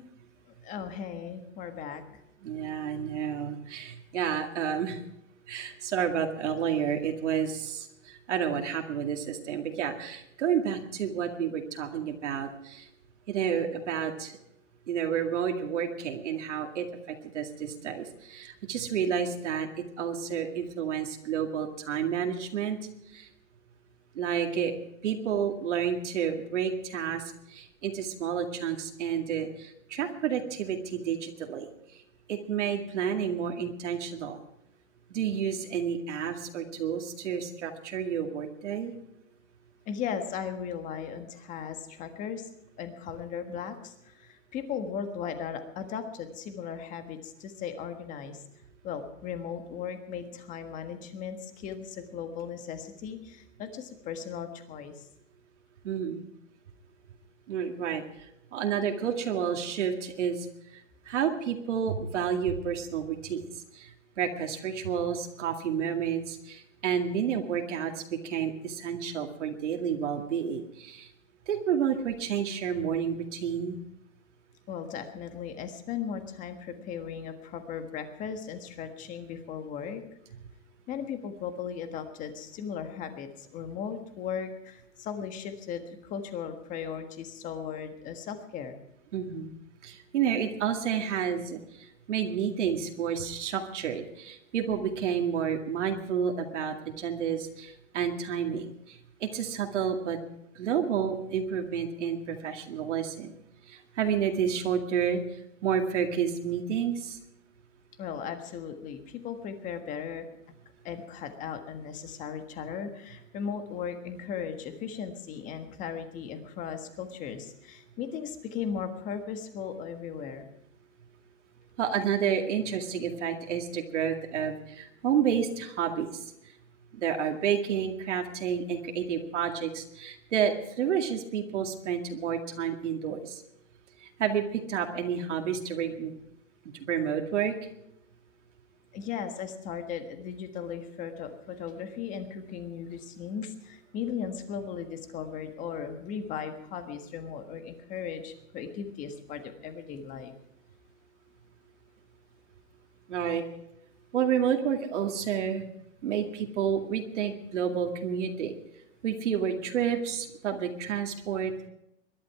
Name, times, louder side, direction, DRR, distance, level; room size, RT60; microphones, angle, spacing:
voice 1, 0.6-2.2 39.9-42.5 42.8-43.9 44.2-48.4 48.8-54.9 74.7-80.0 80.9-85.8 86.1-88.8 108.0-110.2 110.8-120.5 138.9-150.3, left 7 dB, 20° left, 7 dB, 1.5 m, -37 dB
voice 2, 2.4-5.0 5.5-12.9 13.3-14.4 14.9-19.7 20.0-22.8 23.1-23.3 24.2-24.8 25.0-27.2 27.5-31.7 32.3-34.4 35.1-38.9 55.8-56.2 57.5-58.0 58.5-60.5 61.1-63.4 63.7-63.9 64.2-71.1 71.5-73.8 89.1-89.5 89.8-91.6 92.1-100.2 100.6-103.3 103.7-105.2 105.6-107.2 121.8-126.1 126.9-133.4 134.0-136.1 136.9-137.5 153.1-153.4 154.1-155.6 156.0-158.5 159.0-161.5, right 8 dB, 65° right, 3 dB, 2.2 m, -30 dB
22.0 x 11.5 x 4.7 m, 0.80 s
hypercardioid pair, 155°, 38 cm